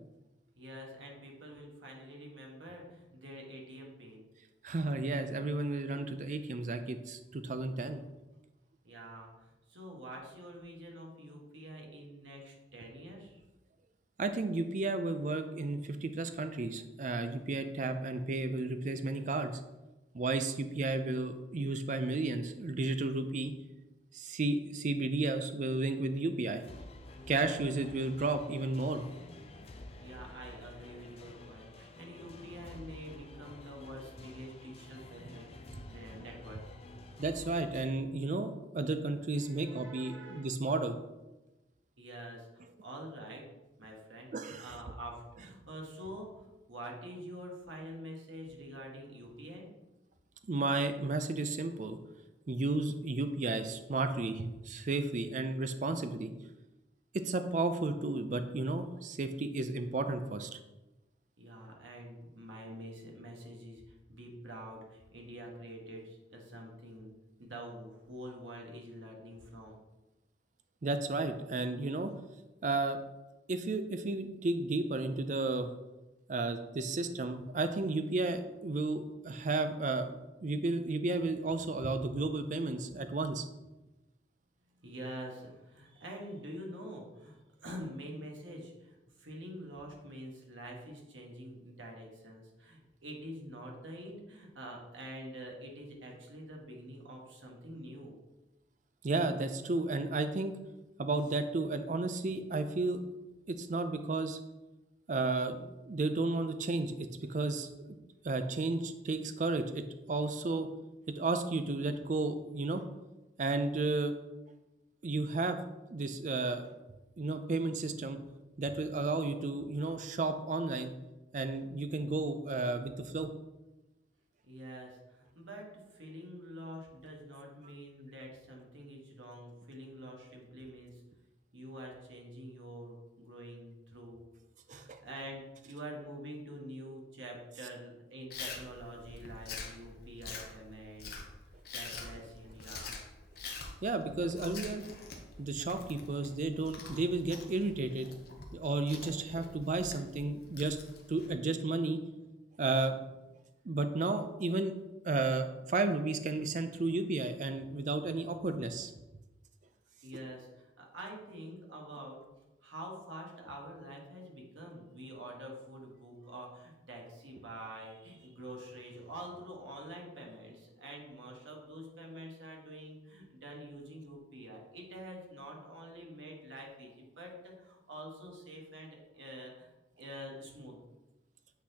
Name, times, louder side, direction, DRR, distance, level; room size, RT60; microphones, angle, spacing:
voice 1, 0.6-4.2 8.8-13.4 30.0-35.6 35.9-36.6 39.3-40.5 42.0-43.5 43.8-44.3 44.6-49.7 53.7-53.8 61.4-67.1 67.4-69.8 84.6-98.2 124.4-131.0 131.5-134.2 134.7-141.1 141.7-142.9 160.0-162.2 162.6-179.7 180.0-180.8, equal, 85° right, 0 dB, 1.4 m, -47 dB
voice 2, 4.6-8.0 14.2-19.5 20.1-23.5 24.1-26.6 27.3-29.0 37.2-40.9 44.3-44.7 50.5-52.0 52.5-56.3 57.1-60.6 70.8-72.1 72.6-73.0 73.5-75.7 76.3-80.1 80.4-83.4 99.0-100.6 101.0-103.0 103.5-104.4 105.1-106.9 107.3-107.9 108.2-110.7 111.1-112.8 113.4-114.1 115.0-115.6 115.9-116.7 117.2-118.2 118.6-120.9 121.3-123.3 134.7-135.0 143.8-144.8 145.4-148.1 148.5-150.8 151.1-152.0 152.6-153.0 153.6-154.7 155.0-158.9, right 3 dB, 40° right, 9 dB, 0.4 m, -33 dB
sound 1, 26.6-37.8, left 2 dB, 30° left, 0.4 m, -50 dB
Chewing mastication, 138.3-151.3, left 4 dB, 50° left, 0.8 m, -46 dB
8.5 x 4.0 x 2.8 m, 1.0 s
head